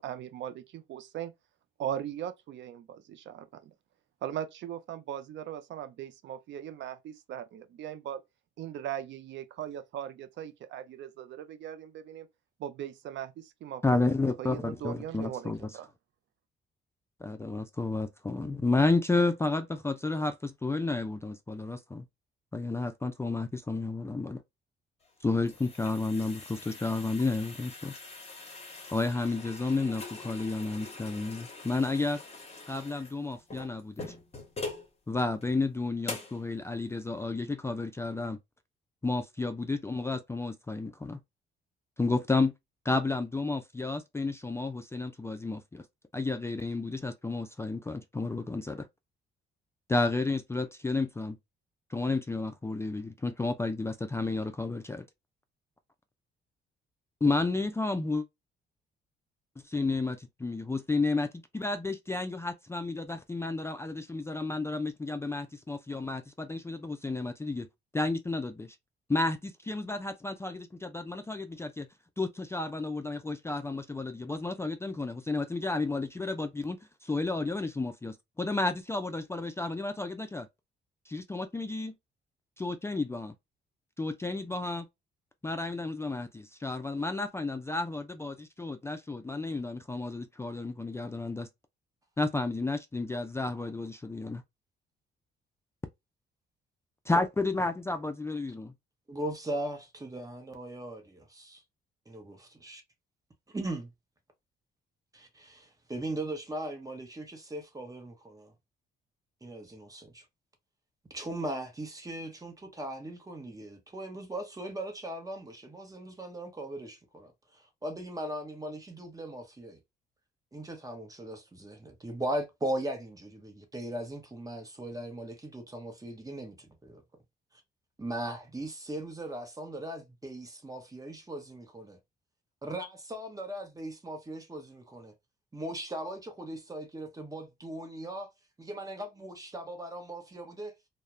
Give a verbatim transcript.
امیر مالکی، حسین، آریا توی این بازی شهروندن. حالا من چی گفتم؟ بازی داره مثلا بیس مافیای مهدیس در میاد. بیایم با این رأی یک‌ها یا تارگت هایی که علیرضا داره بگردیم ببینیم با بیس مهدیس کی مافیا دنیا میمونه. بعد من صحبت کنم. من که فقط به خاطر حرف سهیل نیاوردم از بالا راستم، وگرنه حتما تو مهدیس رو میآوردم بالا. سهیل چون شهروندم بود گفت شهروندی نیاوردم. آقای حمیدرضا نمیدونم تو کالی یا نمی‌کنه. من اگر قبلم دو مافیا نبودش و بین دنیا، سهیل، علیرضا، آریا که کاور کردم مافیا بودش، اون موقع از شما عذرخواهی میکنم، چون گفتم قبلم دو مافیاست، بین شما و حسینم تو بازی مافیاست. اگر غیر این بودش از شما عذرخواهی میکنم که شما رو به گان زدم. در غیر این صورت که نمیتونم، شما نمیتونی من خورده بگیری چون شما پریدی وسط همه اینا رو کاور کردی. من نمیفهمم حسین نعمتی چی میگه. حسین نعمتی کی بعد بهش دنگو حتما میداد؟ وقتی من دارم عددش رو میذارم، من دارم بهش میگم به مهدیس مافیا، مهدیس بعد دنگش میداد به حسین نعمتی دیگه. دنگش رو نداد بهش. مهدیس کی امروز بعد حتما تارگتش میکرد؟ بعد منو تارگت میکرد که دو تا شهروند آوردم، یه خودش شهروند باشه بالا دیگه. باز منو تارگت نمیکنه. حسین نعمتی میگه امیر مالکی بره باد بیرون، سهیل آریا بنشون مافیاست. خود مهدیس که آوردنش بالا به شهروندی منو تارگت نکرد. چیزی شما چی میگی؟ جوکنید با هم. جوکنید با هم. من رای میدم امروز به مهدیس شهروند. من نفهمیدم زهر وارد بازی شد نشد. من نمیدونم میخوام آزاد چهار داره میکنه گرداننده است. نفهمیدیم نشدیم که از زهر وارد بازی شده یا نه. تک بدید مهدیس از بازی بره بیرون. گفت زهر تو دهن آقای آریاس. اینو گفتش. ببین داداش، من امیر مالکی رو که صفر کاور میکنم. این از این حسین جون. چون مهدیس که چون تو تحلیل کن دیگه، تو امروز باید سهیل برات شهروند باشه، باز امروز من دارم کاورش میکنم، باید بگی من و امیر مالکی دوبل مافیایی. این که تموم شده است تو ذهنت دیگه، باید باید اینجوری بگی. غیر از این تو من سهیل امیر مالکی دوتا مافیا دیگه نمیتونی پیدا کنی. مهدیس سه روز رسام داره از بیس مافیاییش بازی میکنه. رسام داره از بیس مافیاییش بازی میکنه. مشتبایی که خودش سایت گرفته با دنیا میگه من انقدر مشتبا برام مافیا بوده،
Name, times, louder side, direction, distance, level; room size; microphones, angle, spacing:
voice 1, 0.0-1.3 1.8-3.7 4.2-8.2 8.6-12.3 12.6-13.8 14.2-15.9, right 10 dB, 65° right, 0.4 m, -39 dB
voice 2, 13.8-15.7 17.2-22.1 22.5-24.4 25.2-28.0 28.9-32.2 32.7-34.1 35.1-38.4 39.0-41.2 42.0-42.5 42.9-45.8 46.1-48.9 49.9-51.4 51.9-55.1 57.2-58.2 59.7-67.7 67.9-68.7 69.1-71.9 72.2-80.5 81.1-81.9 82.6-83.3 84.0-84.9 85.4-91.5 92.2-94.4 97.1-98.7, left 3 dB, 15° left, 0.3 m, -31 dB
sound 1, 25.1-34.9 35.4-35.5 36.0-36.4, left 3 dB, 30° left, 1.0 m, -43 dB
voice 3, 99.1-101.6 102.1-102.8 103.5-103.9 105.1-108.5 109.4-110.3 111.1-119.8 120.5-127.0 127.5-127.6 128.0-132.0 132.6-135.1 135.5-138.3 138.6-140.7, right 1 dB, 15° right, 0.8 m, -39 dB
2.3 x 2.1 x 2.9 m
cardioid pair, 90°, 20 cm